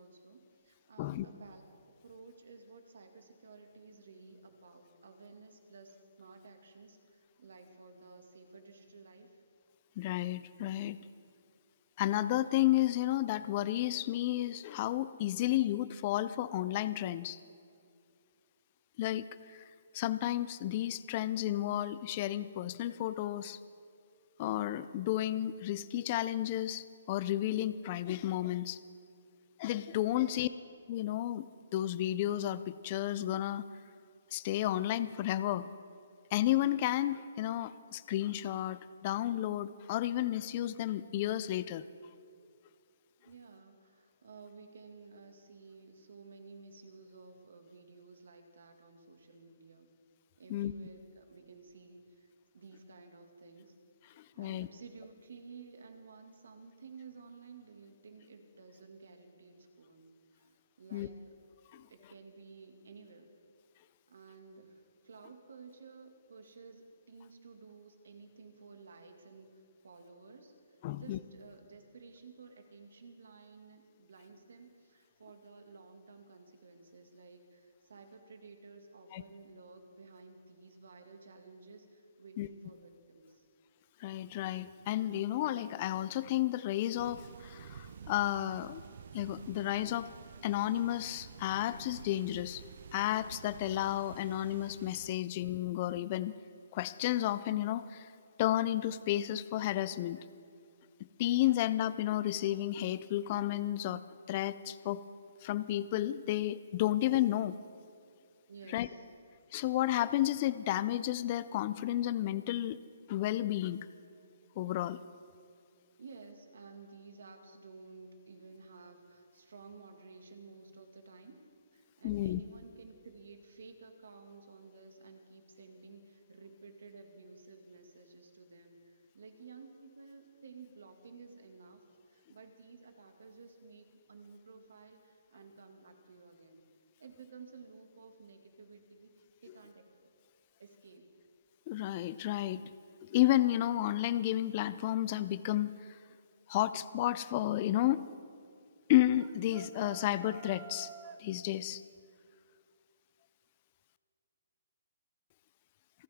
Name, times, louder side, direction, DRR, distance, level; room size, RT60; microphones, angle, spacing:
voice 1, 0.0-9.4 30.1-30.5 43.2-49.9 50.4-53.8 54.1-61.2 61.9-63.3 64.1-83.5 108.5-109.1 116.0-121.4 121.7-136.6 137.0-139.8 140.6-141.0, right 4 dB, 75° right, 5 dB, 2.0 m, -54 dB
voice 2, 10.0-11.0 12.0-17.4 19.0-19.6 19.9-23.6 24.4-28.8 29.6-30.5 30.9-31.5 31.7-33.6 34.3-35.7 36.3-41.8 50.5-50.7 54.2-54.7 60.9-61.1 61.7-61.8 70.8-71.2 79.1-79.2 82.4-82.5 84.0-88.8 89.1-90.1 90.4-92.6 92.9-96.3 96.7-98.1 98.4-100.2 101.0-104.0 104.3-105.0 105.4-107.6 108.7-108.9 109.5-112.8 113.1-113.9 114.6-115.0 122.0-122.4 141.7-142.7 143.0-146.0 146.5-148.1 148.9-150.9 151.2-151.8, left 14 dB, 30° left, 15 dB, 0.4 m, -32 dB
sound 1, 87.0-95.1, right 7 dB, 55° right, 0.5 m, -51 dB
sound 2, 149.1-151.3, right 9 dB, 30° right, 0.7 m, -49 dB
27.5 x 11.0 x 3.6 m, 2.4 s
hypercardioid pair, 160°, 0 cm